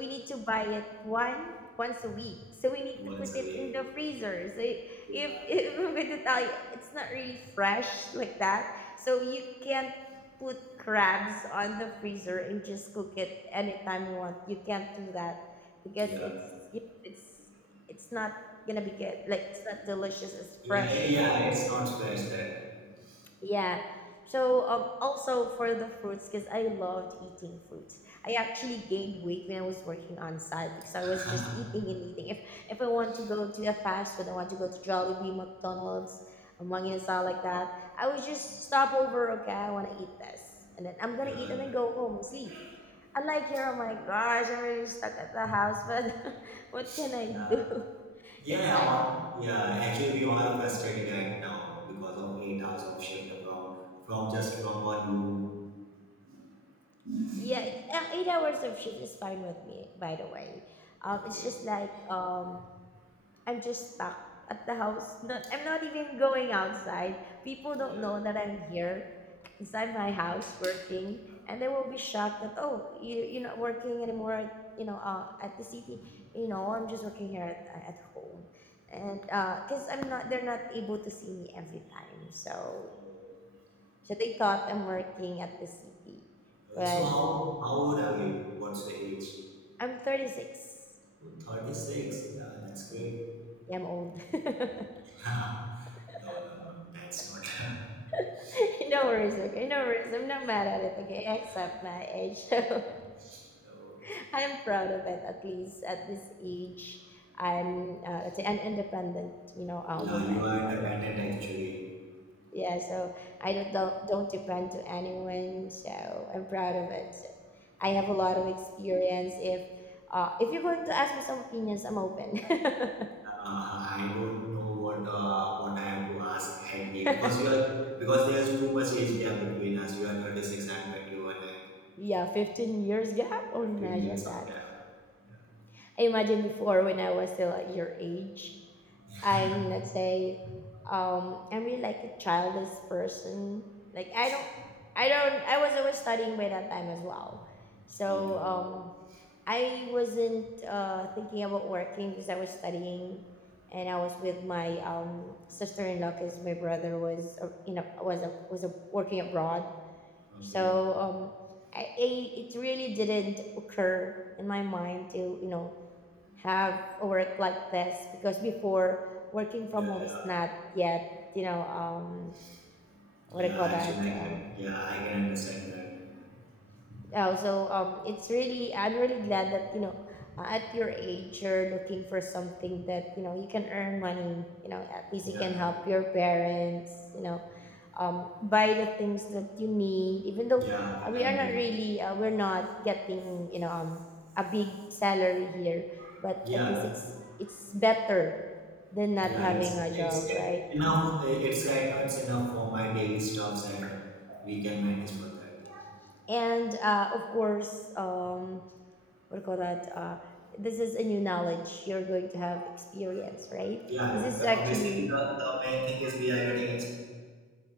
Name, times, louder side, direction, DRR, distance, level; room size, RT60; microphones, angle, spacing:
voice 1, 0.0-1.5 1.8-9.9 10.4-15.4 15.8-16.3 17.0-17.1 17.9-18.3 18.7-21.1 23.4-23.8 24.3-36.2 36.6-40.4 40.8-42.5 43.1-47.8 48.2-48.9 57.4-62.6 63.5-64.2 64.5-69.0 69.6-71.2 71.5-74.5 74.8-76.0 76.3-78.4 78.9-82.9 84.0-86.2 86.7-87.1 89.8-90.5 93.0-93.1 93.7-94.9 96.1-96.4 98.1-103.0 104.0-107.0 107.4-111.0 112.5-117.3 117.8-119.6 120.1-122.9 127.0-127.3 132.0-134.5 135.7-138.5 139.2-140.4 140.8-143.6 143.9-144.5 145.0-147.4 147.9-148.9 149.5-153.2 153.7-159.7 160.4-161.3 161.7-165.7 166.4-169.0 169.3-171.0 171.3-172.3 173.3-174.4 177.1-186.8 187.1-194.0 194.4-195.9 196.2-196.4 196.7-196.9 197.4-197.5 197.7-198.3 198.9-200.6 206.3-208.6 209.3-210.2 210.5-212.6 212.9-213.8 214.1-215.1, left 1 dB, 10° left, 6 dB, 0.4 m, -32 dB
voice 2, 3.0-3.6 5.2-5.6 16.0-16.3 20.6-22.5 31.0-31.5 33.1-33.2 41.2-41.6 42.4-42.6 46.9-47.5 48.4-53.7 54.1-55.4 57.0-57.5 61.3-61.5 67.7-68.1 83.0-83.2 86.7-87.3 87.6-89.3 91.2-93.1 95.2-95.5 96.2-97.7 98.5-98.6 101.5-101.6 103.3-103.9 109.9-111.7 123.2-127.6 127.9-131.6 133.8-134.7 139.0-139.5 148.0-148.5 160.3-160.7 169.7-170.2 173.3-176.1 185.2-185.6 190.6-191.5 196.0-196.1 196.4-196.8 197.6-197.8 199.2-199.6 199.9-200.3 200.7-204.0 204.3-205.9 212.5-212.6 213.9-216.9, right 1 dB, 65° right, -2 dB, 3.1 m, -33 dB
10.0 x 8.7 x 7.1 m, 1.5 s
head